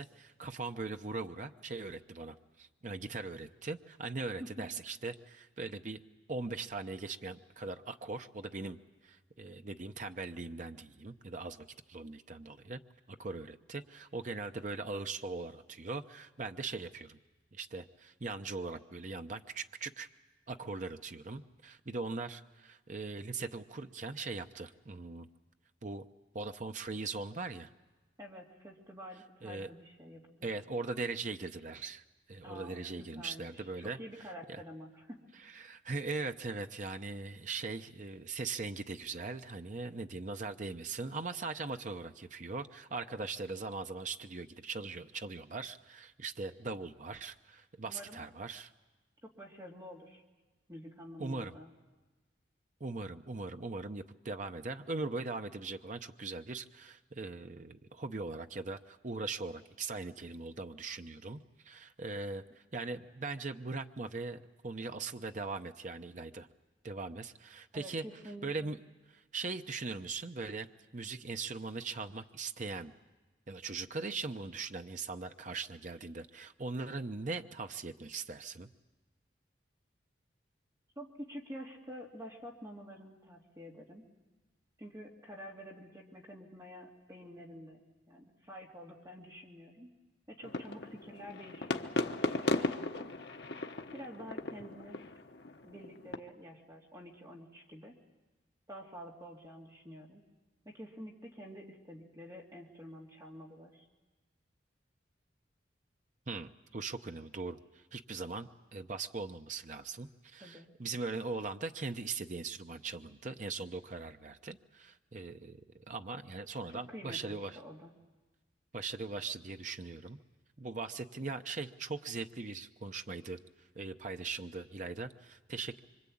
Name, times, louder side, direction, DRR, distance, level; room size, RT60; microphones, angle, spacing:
voice 1, 0.0-6.0 6.3-8.8 9.0-12.8 13.1-17.2 17.5-20.1 20.5-25.3 25.8-26.0 26.3-27.7 29.4-29.7 30.4-34.6 35.4-48.7 51.2-51.6 52.8-62.4 62.7-66.5 66.8-68.0 68.4-68.8 69.1-70.7 70.9-72.9 73.5-78.7 106.3-117.6 118.7-120.2 120.6-123.4 123.8-125.8, right 3 dB, 40° right, 7 dB, 0.8 m, -40 dB
voice 2, 28.2-30.5 32.4-35.8 47.8-48.2 49.2-50.2 50.7-51.7 67.7-68.7 81.0-84.0 84.8-89.9 90.3-93.1 93.9-95.0 95.6-97.9 98.7-100.2 100.6-103.9 110.4-110.7 116.7-117.9, equal, 20° right, -1 dB, 2.5 m, -49 dB
Fireworks Crackle, 90.4-96.2, left 2 dB, 65° left, 1.1 m, -37 dB
25.5 x 25.5 x 8.6 m, 1.2 s
head